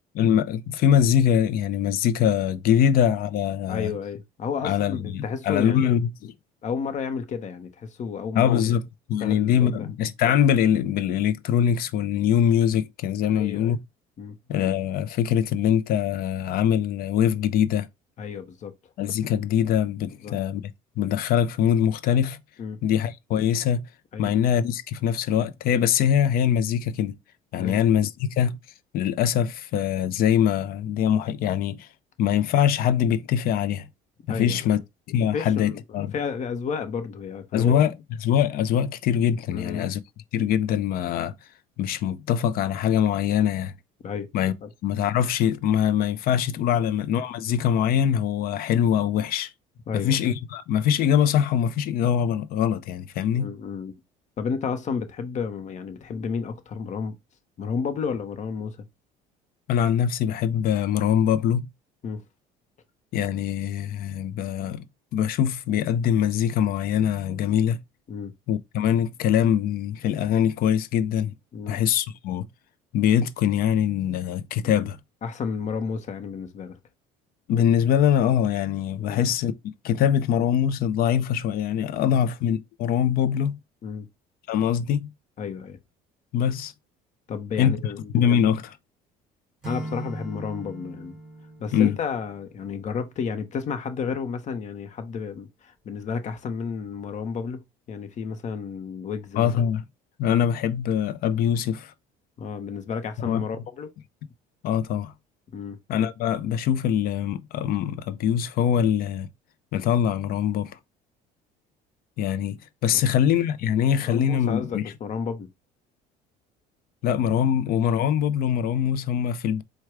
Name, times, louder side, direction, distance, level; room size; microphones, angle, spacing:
voice 1, 0.1-3.9 4.6-6.3 8.4-8.8 9.1-13.8 14.5-17.9 19.0-20.6 21.0-22.4 22.8-23.8 24.2-27.2 27.5-28.5 28.9-31.9 32.2-33.9 34.3-34.8 35.1-36.1 37.5-37.9 38.2-40.0 40.3-41.3 41.8-43.7 44.3-44.5 44.8-49.5 49.9-53.5 59.7-61.7 63.1-64.8 65.1-67.8 68.5-71.3 71.7-72.5 72.9-75.0 77.5-79.5 79.8-83.6 84.5-85.1 86.3-86.7 87.6-87.8 88.1-88.8 91.7-92.0 99.4-99.8 100.2-101.9 103.3-103.4 104.6-105.1 105.9-109.3 109.7-110.8 112.2-114.8 117.0-119.6, left 9 dB, 60° left, 0.5 m, -23 dB
voice 2, 3.7-5.9 6.6-8.5 9.2-9.9 13.3-13.8 14.2-14.3 18.2-18.7 20.2-20.4 22.6-22.8 24.1-24.4 27.6-27.8 34.3-34.8 35.2-37.7 39.5-39.9 44.0-44.3 44.6-44.7 49.9-50.2 53.3-53.9 54.4-57.1 57.6-58.8 62.0-62.2 68.1-68.3 71.5-71.8 74.6-74.9 75.2-76.8 79.0-79.2 83.8-84.1 85.4-85.8 87.3-88.1 89.6-91.2 91.6-99.5 102.4-103.9 105.5-105.8 112.9-113.2 114.0-115.5, left 6 dB, 45° left, 0.9 m, -32 dB
Acoustic guitar / Strum, 89.6-92.7, right 1 dB, 5° right, 3.1 m, -39 dB
4.6 x 2.3 x 4.7 m
cardioid pair, 105°, 17 cm